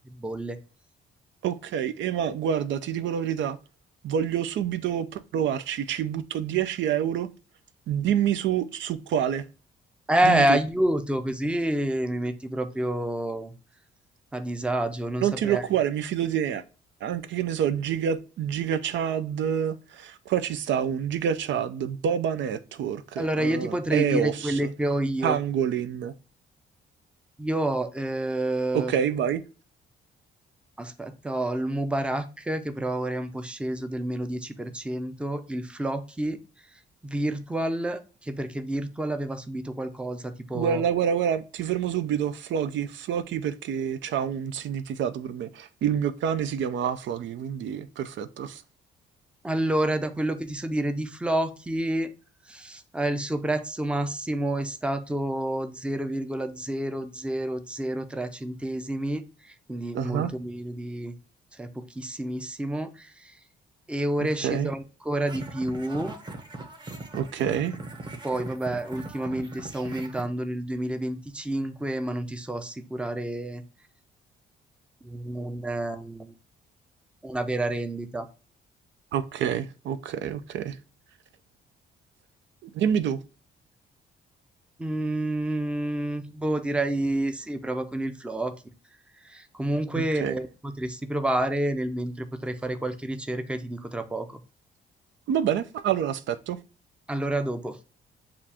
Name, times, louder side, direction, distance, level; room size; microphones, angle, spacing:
voice 1, 0.2-0.6 10.1-13.5 14.3-15.6 23.2-25.4 27.4-28.9 30.8-36.4 36.7-40.8 49.4-52.1 52.5-61.1 61.5-63.4 63.9-66.1 68.2-73.6 75.0-76.3 77.2-78.3 84.8-88.6 89.2-94.4 97.1-97.8, right 1 dB, 5° right, 0.5 m, -29 dB
voice 2, 1.4-3.6 4.0-7.3 7.9-9.5 10.2-10.6 15.2-16.6 17.0-24.6 25.2-26.1 28.7-29.4 40.5-48.6 59.9-60.3 64.2-64.7 67.1-67.7 79.1-80.8 82.6-83.2 89.9-90.4 95.3-96.6, right 9 dB, 70° right, 0.4 m, -27 dB
sound 1, 65.3-70.3, right 2 dB, 20° right, 1.0 m, -40 dB
6.8 x 2.5 x 2.8 m
cardioid pair, 90°, 20 cm